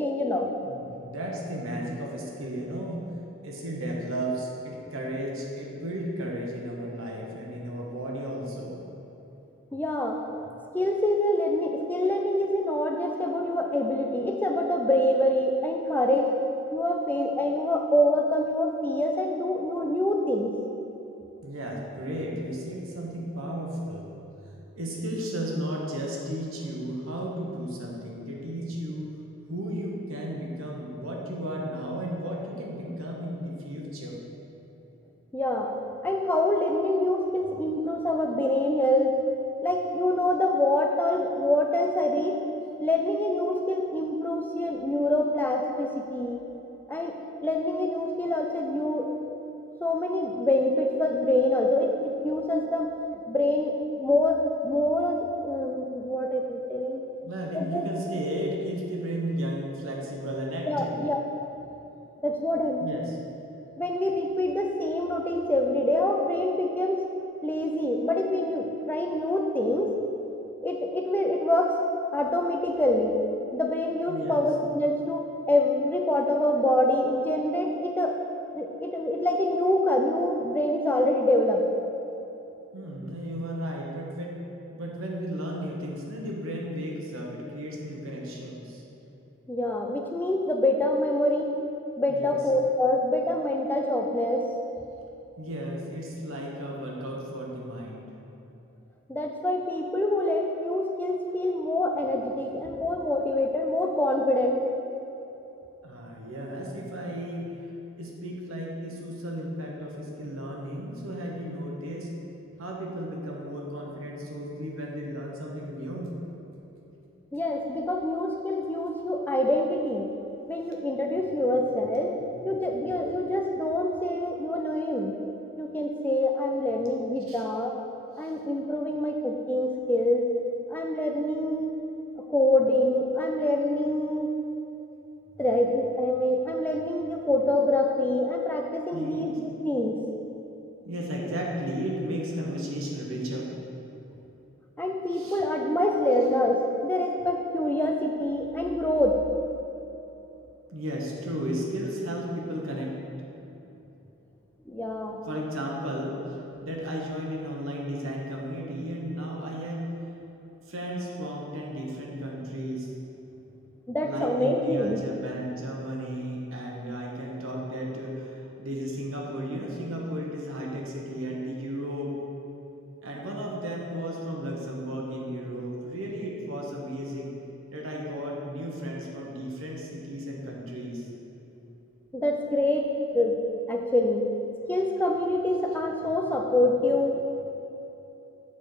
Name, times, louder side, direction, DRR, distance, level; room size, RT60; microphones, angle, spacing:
voice 1, 0.0-0.5 9.7-10.2 10.7-16.3 16.7-20.5 35.3-35.7 36.0-39.2 39.6-42.4 42.8-46.4 46.9-49.1 49.8-52.9 53.3-57.0 57.5-57.9 60.7-61.5 62.2-62.8 63.8-67.0 67.4-70.0 70.6-71.7 72.1-73.2 73.5-78.2 78.5-81.7 89.5-91.5 92.0-94.5 99.1-104.6 117.3-120.1 120.5-122.2 122.4-125.2 125.6-127.7 128.2-130.3 130.7-131.7 132.3-134.3 135.4-140.0 144.8-149.2 154.7-155.2 163.9-165.0 182.1-183.4 183.7-184.3 184.7-187.2, left 1 dB, 10° left, 2 dB, 0.3 m, -26 dB
voice 2, 0.6-3.1 3.4-8.8 21.4-24.2 24.7-29.1 29.5-34.2 37.7-37.8 57.2-60.9 62.8-63.2 74.1-74.4 82.7-84.4 84.7-88.8 92.1-92.4 95.4-98.1 102.0-102.1 102.5-103.1 105.2-105.3 105.8-107.5 108.0-112.1 112.6-116.2 121.6-121.7 122.2-123.3 127.3-127.4 128.2-128.3 138.9-139.3 140.8-143.5 145.1-145.4 150.7-152.9 155.2-159.8 160.6-162.9 164.0-172.1 173.0-177.3 177.7-181.1, equal, 80° right, -1 dB, 1.0 m, -34 dB
6.9 x 4.2 x 4.8 m, 3.0 s
head